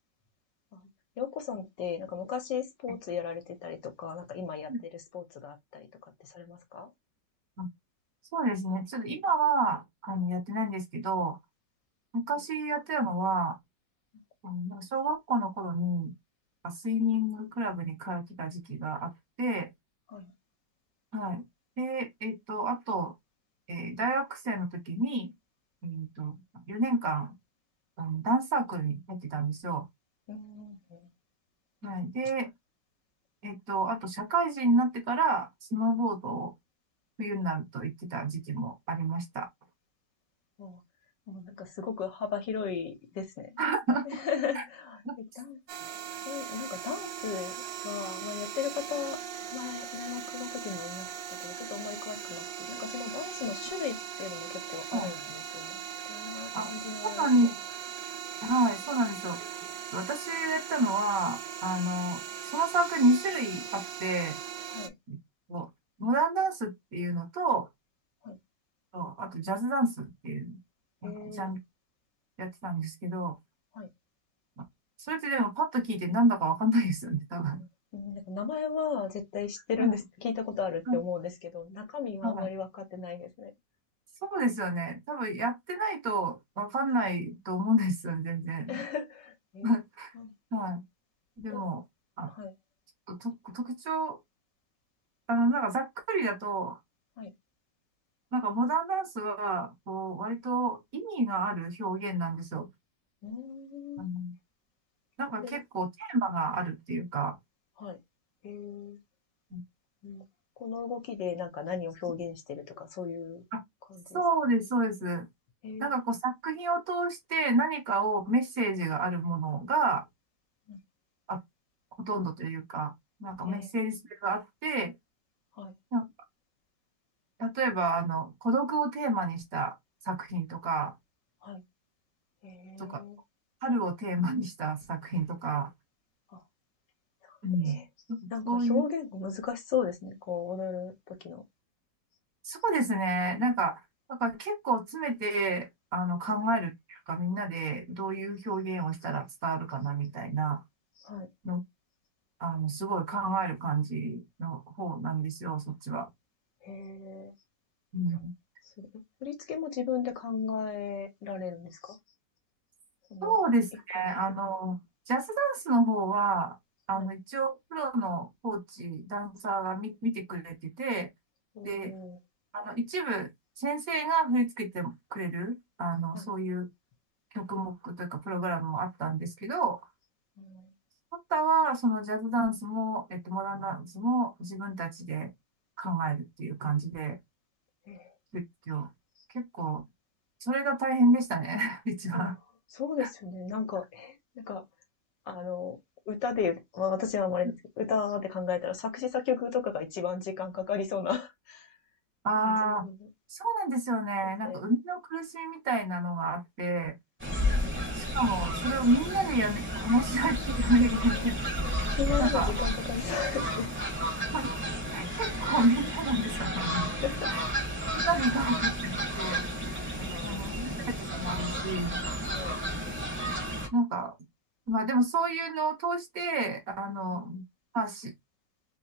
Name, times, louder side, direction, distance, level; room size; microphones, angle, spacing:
voice 1, 1.2-5.9 6.2-6.9 20.1-20.3 30.3-31.1 40.6-40.8 41.3-43.5 44.1-45.6 46.3-49.2 49.5-51.1 51.4-57.3 64.7-64.9 68.2-68.4 71.0-71.5 73.7-73.9 77.9-83.5 88.7-89.8 90.2-90.3 91.5-91.6 92.3-92.5 97.2-97.3 103.2-104.1 105.4-105.6 107.8-108.0 108.4-109.0 110.0-110.2 110.6-113.4 113.9-114.2 115.6-116.0 120.7-120.8 123.5-123.7 125.6-125.8 131.4-131.6 132.4-133.2 136.3-136.4 137.2-137.4 137.6-137.8 138.3-141.4 146.3-146.4 151.0-151.3 156.6-157.3 158.6-162.0 163.1-163.4 166.9-167.1 171.6-172.2 176.1-176.3 180.4-180.7 187.9-188.1 192.1-192.3 192.7-194.6 195.3-195.8 196.1-201.7 202.3-203.1 204.4-204.6 207.5-207.7 210.8-211.4 211.9-213.7 217.0-217.4 218.2-218.6 219.9-220.8 222.3-222.6 227.1-227.2, left 7 dB, 80° left, 1.7 m, -35 dB
voice 2, 8.3-11.4 12.1-13.6 14.4-16.1 16.6-19.1 19.4-19.7 21.1-21.4 21.8-23.1 23.7-25.3 25.8-26.4 26.7-27.3 28.0-29.9 31.8-32.5 33.4-36.5 37.2-39.5 43.6-44.1 44.5-44.6 45.0-45.2 54.9-55.1 56.5-56.7 57.2-57.6 58.4-59.4 59.9-62.2 62.5-64.4 65.1-65.2 65.5-65.7 66.0-67.7 68.9-70.6 71.0-71.6 72.4-73.4 74.6-74.7 75.0-77.6 79.8-79.9 80.9-81.0 82.2-82.5 84.2-88.8 89.6-90.1 90.5-90.8 91.4-91.8 92.2-92.3 93.1-94.2 95.3-96.8 98.3-102.7 104.0-104.3 105.2-107.4 109.5-109.6 113.5-113.6 114.1-115.3 115.8-120.0 121.3-121.4 122.1-122.9 123.2-124.9 125.9-126.1 127.4-129.7 130.0-130.9 132.8-133.0 133.6-135.7 137.4-137.8 138.1-138.8 142.4-143.8 144.1-150.6 151.4-151.6 152.4-156.1 157.9-158.3 163.2-164.8 165.1-166.5 166.9-171.1 171.6-171.9 172.5-173.3 173.6-176.7 177.3-179.8 181.3-185.3 185.8-187.2 188.3-188.9 189.3-189.8 190.4-192.3 193.0-193.1 202.2-202.8 203.3-207.0 207.9-211.7 212.2-212.5 214.3-214.5 214.9-216.9 217.3-217.4 218.0-219.4 219.8-219.9 220.2-222.0 223.7-224.1 224.7-227.4 227.7-228.1, right 2 dB, 60° right, 1.3 m, -30 dB
sound 1, 45.7-64.9, right 9 dB, 85° right, 1.3 m, -40 dB
Fowl, 207.2-223.7, equal, 10° right, 0.8 m, -32 dB
3.8 x 2.8 x 2.8 m
omnidirectional pair, 1.9 m